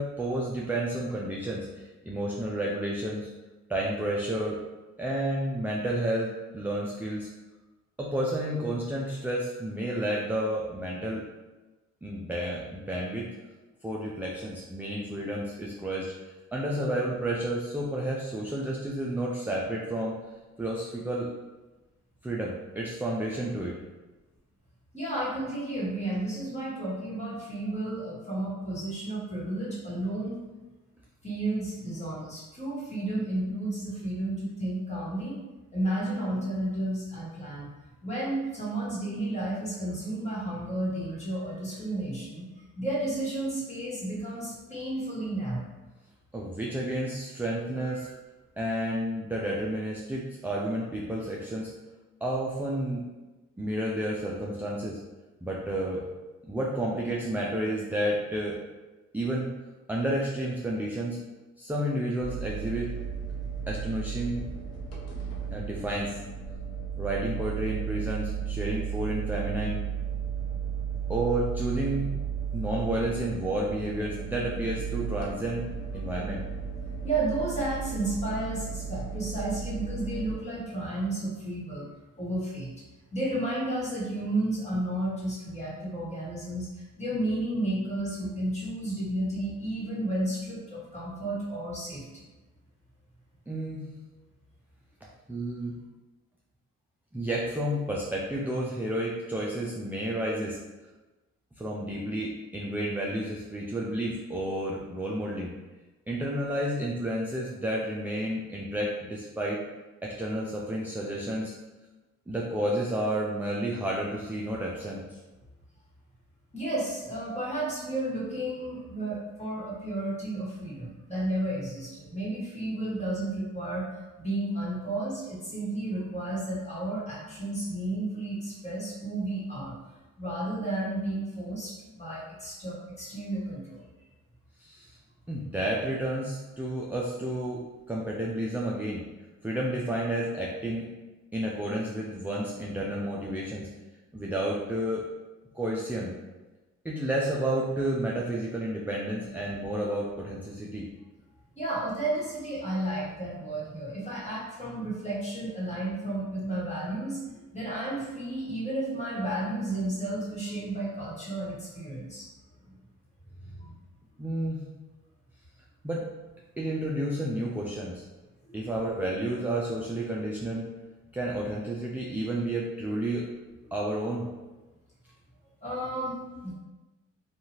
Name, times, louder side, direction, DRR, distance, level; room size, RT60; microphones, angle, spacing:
voice 1, 0.0-3.3 3.7-4.6 5.0-7.3 8.0-11.2 12.0-13.3 13.8-20.2 20.6-21.3 22.2-23.8 46.3-48.1 48.6-51.7 52.2-53.0 53.6-55.0 55.4-56.1 56.4-58.6 59.1-59.5 59.9-61.2 61.6-62.9 63.7-64.5 65.5-66.2 67.0-69.8 71.1-72.1 72.5-75.6 75.9-76.4 93.5-93.8 95.3-95.7 97.1-100.6 101.6-105.5 106.1-109.6 110.0-111.5 112.3-115.2 134.6-135.0 135.3-137.6 137.9-139.0 139.4-140.9 141.3-143.7 144.1-145.1 145.5-146.1 146.8-150.9 164.2-164.6 165.8-166.0 166.6-168.1 168.5-170.7 171.1-173.3 173.7-174.3, right 1 dB, 5° right, -3 dB, 0.3 m, -31 dB
voice 2, 24.9-30.4 31.2-35.4 35.7-37.7 38.0-42.4 42.7-45.6 47.9-48.1 77.0-81.9 82.2-82.7 83.1-92.2 116.5-123.8 124.2-129.8 130.2-133.8 151.6-157.2 157.5-162.3 163.4-163.7 168.5-168.6 175.6-176.5, right 1 dB, 20° left, -7 dB, 1.4 m, -32 dB
sound 1, 62.2-80.4, right 7 dB, 55° left, 0.8 m, -34 dB
2.7 x 2.4 x 3.0 m, 1.2 s
cardioid pair, 90°, 30 cm